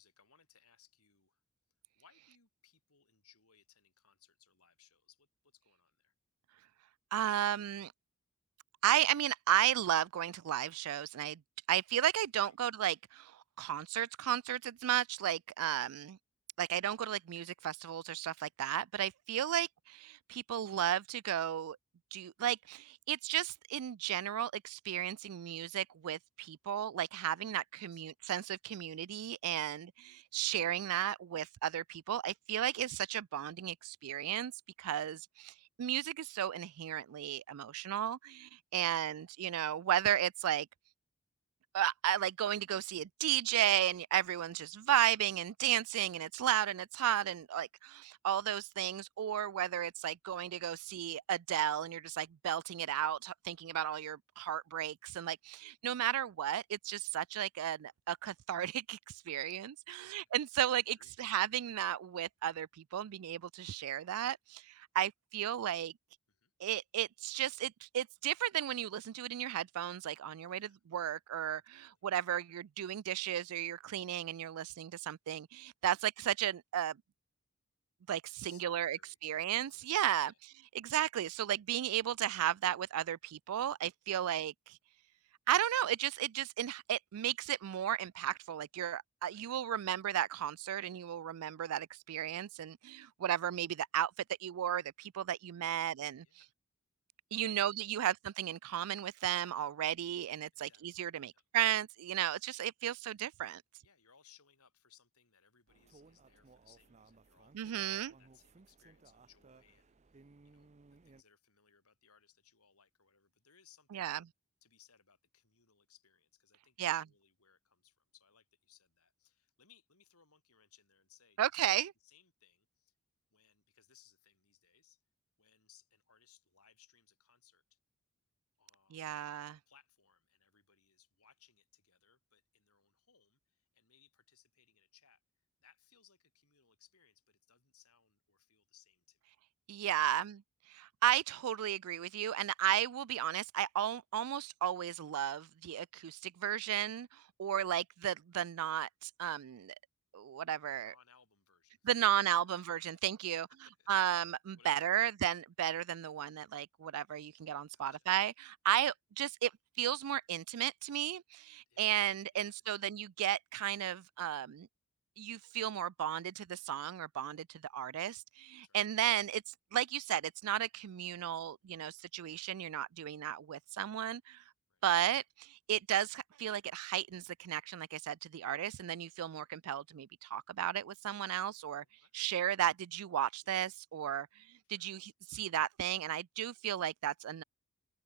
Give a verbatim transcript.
I wanted to ask you, why do people enjoy attending concerts or live shows? What what's going on there? Um, I I mean, I love going to live shows, and I I feel like I don't go to, like, concerts concerts as much, like, um, like, I don't go to, like, music festivals or stuff like that, but I feel like people love to go do like, it's just in general experiencing music with people, like, having that commute sense of community and sharing that with other people, I feel like is such a bonding experience because music is so inherently emotional and, you know, whether it's like uh, I like going to go see a D J and everyone's just vibing and dancing and it's loud and it's hot and like all those things, or whether it's like going to go see Adele and you're just like belting it out, t- thinking about all your heartbreaks and like no matter what, it's just such like an, a cathartic experience. And so like ex- Hmm. having that with other people and being able to share that I feel like Hmm. it it's just it it's different than when you listen to it in your headphones, like, on your way to th work or whatever, you're doing dishes or you're cleaning and you're listening to something. That's, like, such an, uh, like, singular Solitary experience. experience. Yeah, exactly. So, like, being able to have that with other people, I feel like I don't know, it just it just en it makes it more impactful, like, you're uh, you will remember that concert and you will remember that experience and whatever, maybe the outfit that you wore, the people that you met, and Yeah. you know that you have something in common with them already, and it's, like, Yeah. easier to make friends, you know, it's just it feels so different. Yeah, you're all showing up for something that everybody is, is there for the same reason. Tonatmoraufnahme You're all Frankfurter sharing Mhm. that Hauptbahnhof same experience and fünfzehnter achter joy and, you know, the in things that are familiar about the artist that you all like or whatever. But there is something Yeah. to be said about the communal experience because I think that's Yeah. really where it comes from. So I like that you said that. Let me let me throw a monkey wrench in there and say Okay. the same thing when because this is a thing these days when s- an artist live streams a concert on a Yeah. platform and everybody is watching it together but in their own home and maybe participating in a chat, that feels like a communal experience but it doesn't sound or feel the same to me. Yeah. I totally agree with you, and I will be honest, I al almost always love the acoustic version or, like, the the not, um, whatever Non-album the versions. non-album version, thank you, um, Whatever. better than better than the one that, like, whatever you can get on Gotcha. Spotify. I just it feels more intimate to me, Yeah, and and I so agree. then you get kind of, um you feel more bonded to the song or bonded to the artist, That's right. and then it's like you said, it's not a communal, you know, situation, you're not doing that with someone, Right. but it does h feel like it heightens the connection, like I said, to the artist, and then you feel more compelled to maybe talk about it with someone else or Okay. share that, "Did you watch this?" or "Did you Right. h see that thing?" And I do feel like that's ano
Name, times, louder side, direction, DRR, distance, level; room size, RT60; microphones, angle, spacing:
voice 1, 0.0-1.4 1.9-6.1 12.2-12.5 19.4-19.5 27.3-28.1 29.6-29.7 35.0-35.2 38.8-38.9 45.7-45.9 46.6-46.7 52.8-52.9 55.5-55.6 59.9-60.3 60.9-61.2 66.3-66.5 70.5-70.8 71.7-72.0 78.4-79.9 80.2-80.4 84.1-84.3 89.3-89.9 95.6-95.8 96.2-96.5 97.4-98.1 100.5-101.0 101.3-101.4 103.8-110.7 111.0-114.1 114.6-122.9 123.3-125.0 125.4-127.8 128.6-129.4 129.7-135.2 135.6-139.4 139.9-140.2 147.6-147.8 150.7-152.5 152.8-153.0 153.3-154.1 154.5-155.1 157.7-158.0 158.8-158.9 161.5-162.0 162.3-162.9 168.6-168.8 174.7-174.8 182.0-182.1 183.4-183.6 184.7-185.1, left 8 dB, 85° left, 5.0 m, -67 dB
voice 2, 7.1-7.9 8.8-11.4 11.7-16.2 16.6-19.7 20.0-21.8 22.1-34.5 34.8-35.5 35.8-40.7 41.7-65.9 66.6-77.0 78.1-79.0 79.2-80.3 80.7-84.5 85.5-94.1 94.4-96.2 97.3-103.6 107.5-108.1 113.9-114.2 116.8-117.0 121.4-121.9 128.9-129.6 139.7-140.4 140.7-149.7 150.1-150.9 151.8-153.5 153.9-159.5 159.8-164.7 165.2-174.4 174.8-181.8 182.1-184.3 184.7-187.4, right 11 dB, 85° right, 0.4 m, -34 dB
sound 1, 105.7-111.2, right 3 dB, 30° right, 0.5 m, -62 dB
open air
head